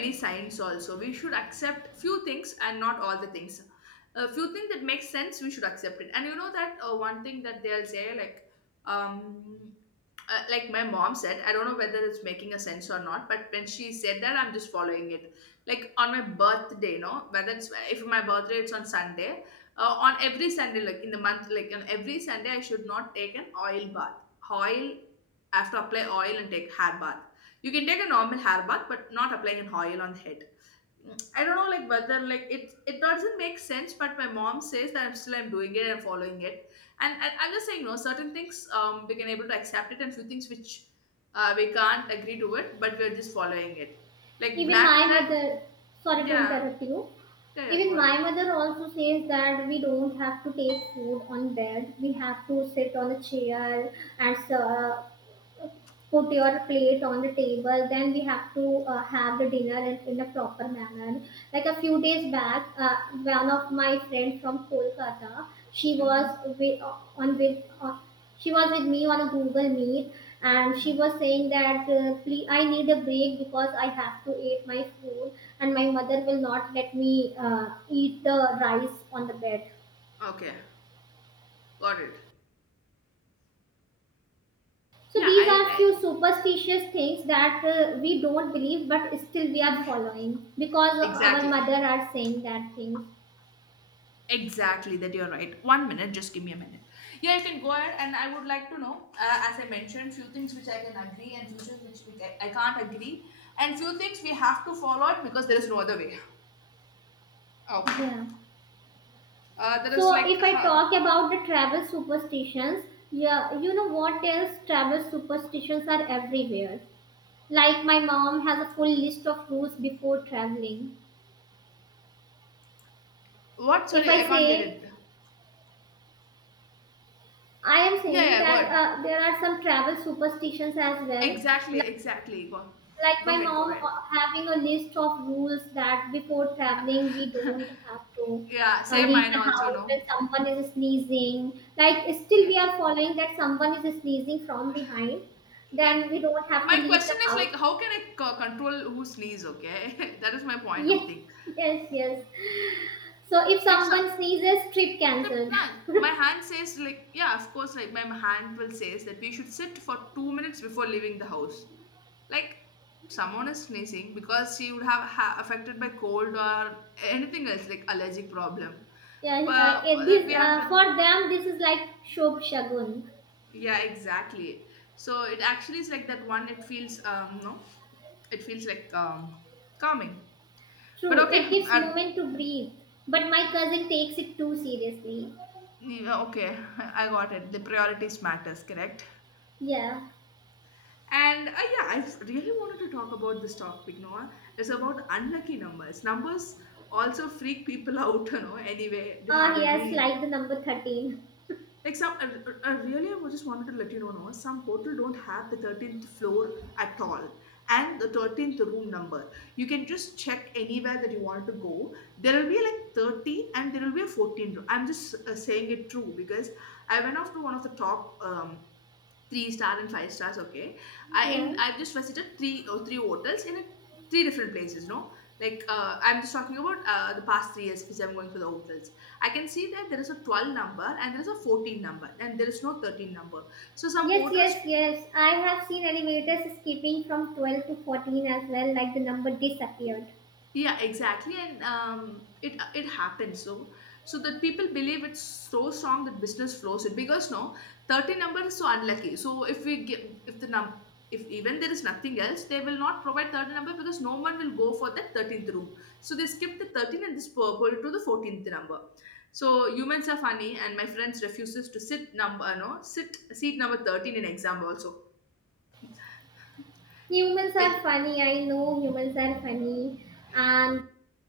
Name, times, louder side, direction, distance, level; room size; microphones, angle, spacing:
voice 1, 0.0-8.4 8.8-9.7 10.3-25.0 25.5-30.4 31.0-40.8 41.3-43.9 44.4-45.3 46.1-46.7 47.6-48.1 66.0-66.3 70.8-70.9 80.2-80.6 81.8-82.2 85.1-85.8 89.7-89.9 91.0-91.7 94.3-106.3 107.7-108.2 109.6-110.8 123.6-124.7 128.1-128.7 131.2-132.7 133.2-133.8 136.9-137.8 138.5-139.9 144.7-145.0 145.7-146.0 146.6-151.2 153.7-154.0 155.2-161.6 162.3-162.6 163.1-169.2 169.5-170.8 173.5-177.7 178.3-179.4 179.8-180.2 180.8-181.9 182.3-182.4 185.8-189.2 191.1-196.5 196.9-200.0 201.8-207.3 207.7-218.6 219.3-223.7 224.1-234.5 236.2-236.3 240.5-250.8 251.1-265.0 265.8-266.5 266.9-267.0 267.6-267.7 270.3-270.4, left 5 dB, 85° left, 0.9 m, -30 dB
voice 2, 44.6-45.6 46.0-47.1 47.7-55.1 55.6-55.7 56.1-68.0 68.4-79.7 85.1-93.0 108.0-108.3 110.0-116.8 117.5-120.9 123.9-124.7 127.6-131.4 131.7-131.8 133.0-138.5 138.9-145.3 145.7-147.0 147.3-147.4 150.8-151.1 151.5-156.1 169.2-173.1 178.0-178.1 181.0-182.7 183.1-185.7 189.6-190.1 199.3-201.2 201.5-201.7 221.2-221.6 234.0-240.1 267.1-270.8, right 4 dB, 20° right, 0.3 m, -26 dB
sound 1, 50.7-54.4, equal, 85° right, 1.7 m, -47 dB
10.5 x 6.0 x 6.2 m
head